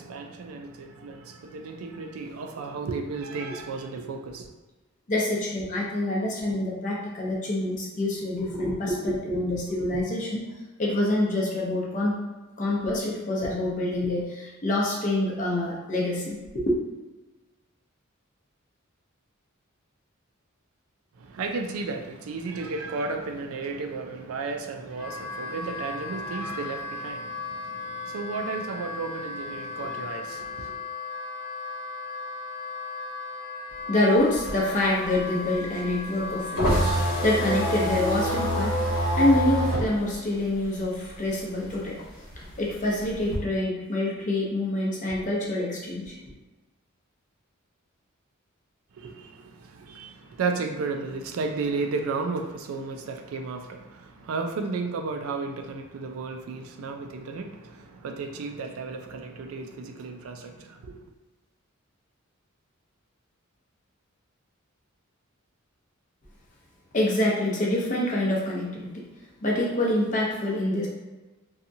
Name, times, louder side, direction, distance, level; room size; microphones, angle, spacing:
voice 1, 0.0-4.5 21.2-30.8 48.9-61.0, right 4 dB, 75° right, 0.4 m, -33 dB
voice 2, 5.1-10.4 10.8-12.2 12.6-16.8 33.9-36.9 37.2-42.0 42.4-46.2 66.9-69.1 69.4-70.9, left 1 dB, 35° left, 0.6 m, -26 dB
Wind instrument woodwind instrument, 24.9-38.1, left 3 dB, ahead, 1.1 m, -36 dB
sound 1, 34.2-41.3 41.6-43.4, equal, 85° left, 1.0 m, -26 dB
2.8 x 2.3 x 2.6 m
head